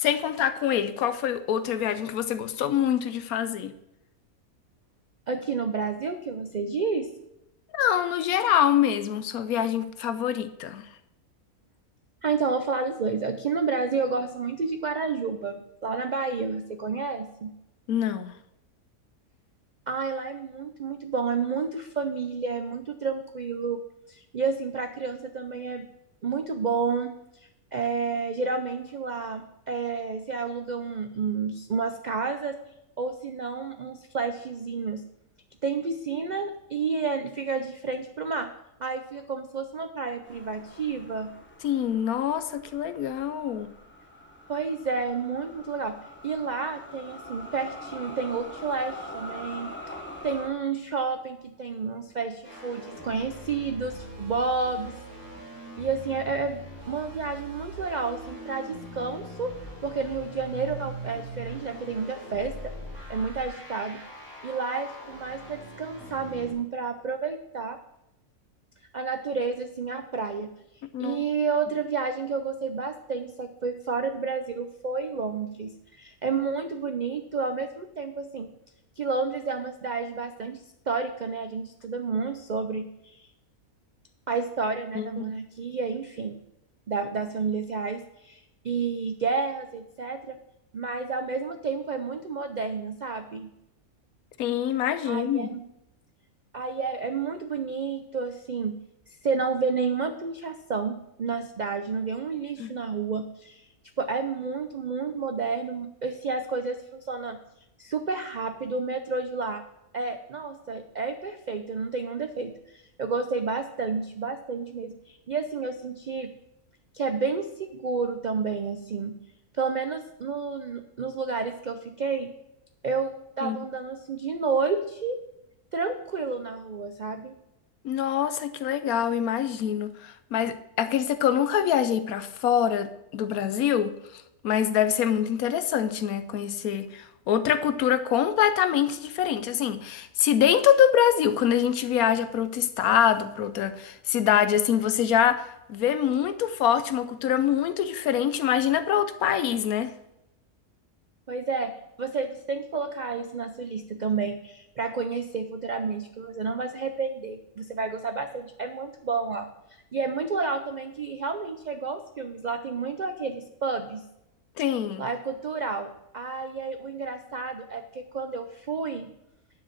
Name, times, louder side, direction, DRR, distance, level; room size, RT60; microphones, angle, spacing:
voice 1, 0.0-3.7 7.7-10.9 17.9-18.3 41.6-43.7 70.9-71.2 85.0-85.3 94.4-95.5 102.6-102.7 123.4-123.6 127.8-149.9 164.6-165.0, left 10 dB, 80° left, 12 dB, 1.1 m, -25 dB
voice 2, 5.3-7.1 12.2-17.5 19.9-23.8 24.1-25.9 26.2-32.6 33.0-35.0 35.6-38.5 38.8-41.3 44.5-46.0 46.2-49.7 50.2-54.9 55.8-59.5 59.8-62.6 63.1-64.0 64.4-67.8 68.9-70.5 71.0-78.5 79.0-83.3 84.3-86.4 86.9-90.4 90.7-93.5 95.1-95.6 96.5-98.8 99.2-103.7 104.0-107.4 107.8-109.6 109.9-116.3 116.9-119.2 119.6-122.3 122.8-125.2 125.7-127.3 151.3-159.5 159.9-164.0 165.0-169.1, right 4 dB, 85° right, 7 dB, 0.4 m, -30 dB
sound 1, 40.2-50.5, left 1 dB, 10° left, 0.8 m, -44 dB
sound 2, 52.4-66.5, right 1 dB, 15° right, 3.6 m, -42 dB
9.9 x 4.7 x 7.3 m, 0.86 s
omnidirectional pair, 1.5 m